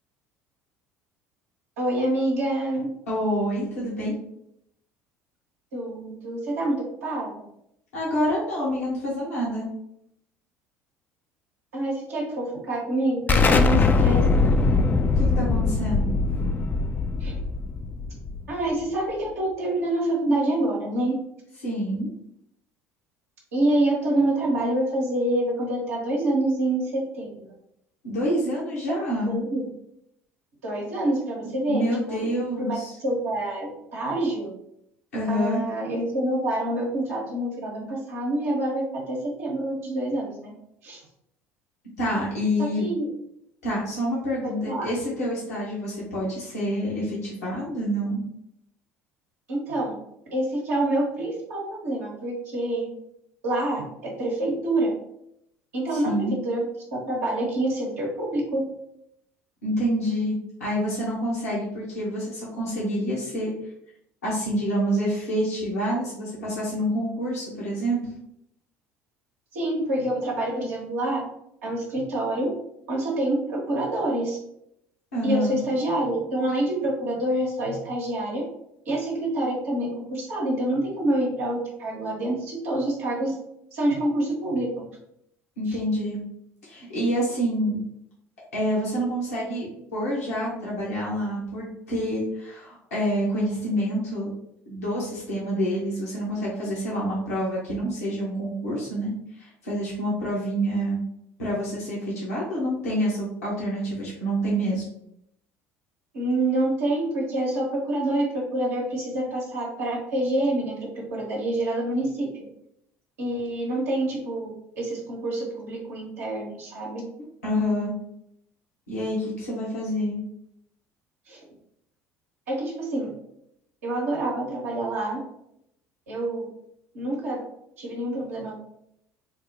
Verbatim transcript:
Oi, amiga. Oi, tudo bem? Tudo. Você tá muito ocupada? Agora não, amiga, não tô fazendo nada. Ah, você quer fofocar comigo? Que eu tenho umas ideias aqui. O que que tá acontecendo? Ah, você sabe que eu tô terminando a faculdade agora, né? Sim. E aí eu tô no meu trabalho, vai fazer, vai completar dois anos em setembro. Dois anos já? Daí, dois anos pra você ver. Meu Tipo, por mais que Deus. seja estágio, Aham. ah, eles renovaram o meu contrato no final do ano passado e agora vai ficar até setembro de dois anos, né? Tá, Só e que, tá, só uma pode pergunta. falar. Esse teu estágio você pode ser efetivado, não? Então, esse que é o meu principal problema, porque lá é prefeitura. Então, na Sim, prefeitura, você só trabalha aqui em setor público. entendi. Aí você não consegue, porque você só conseguiria ser, assim, digamos, efetivada se você passasse num concurso, por exemplo? Sim, porque eu trabalho, por exemplo, lá é um escritório onde só tem procuradores. E eu sou Aham. estagiária. Então, além de procurador, é só estagiária e a secretária que também é concursada. Então, não tem como eu ir para outro cargo lá dentro se todos os cargos são de concurso público. Entendi. E assim, é, você não consegue, por já trabalhar lá, por ter é, conhecimento do sistema deles, você não consegue fazer, sei lá, uma prova que não seja um concurso, né? Fazer tipo uma provinha para você ser efetivado ou não tem essa alternativa? Tipo, não tem mesmo. Não tem, porque é só procurador e procurador precisa passar para a P G M, né, para a Procuradoria Geral do Município. E não tem, tipo, esses concursos público internos, sabe? Aham. E aí, o que que você vai fazer? É que, tipo assim, eu adorava trabalhar lá, eu nunca tive nenhum problema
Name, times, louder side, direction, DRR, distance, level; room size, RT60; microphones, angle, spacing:
voice 1, 1.8-2.9 5.7-7.5 11.7-14.3 17.2-17.4 18.5-21.1 23.5-27.5 28.9-29.0 29.2-29.7 30.6-32.3 32.6-34.5 35.3-40.5 40.8-41.0 42.6-43.1 44.7-44.9 49.5-50.0 50.3-52.9 53.4-55.0 55.7-56.6 56.9-58.6 69.5-71.2 71.6-72.5 72.9-74.4 75.2-78.4 78.8-83.4 83.7-84.8 85.7-85.8 106.1-112.3 113.2-117.0 121.3-121.4 122.5-123.1 123.8-125.2 126.1-126.5 126.9-127.4 127.8-128.6, right 1 dB, 75° right, -4 dB, 0.9 m, -27 dB
voice 2, 3.1-4.1 7.9-9.7 15.2-16.1 21.6-22.1 28.0-29.3 31.7-32.9 35.1-35.6 42.0-42.9 43.6-48.2 55.9-56.4 59.6-63.5 64.2-68.0 75.1-75.6 85.6-86.2 86.6-87.8 88.5-94.3 94.7-99.1 99.4-101.0 101.4-104.8 117.4-117.9 118.9-120.2, equal, 80° left, -6 dB, 1.0 m, -27 dB
Explosion, 13.3-18.7, left 4 dB, 25° left, 0.3 m, -21 dB
4.0 x 2.1 x 2.8 m, 0.76 s
figure-of-eight pair, 60°, 8 cm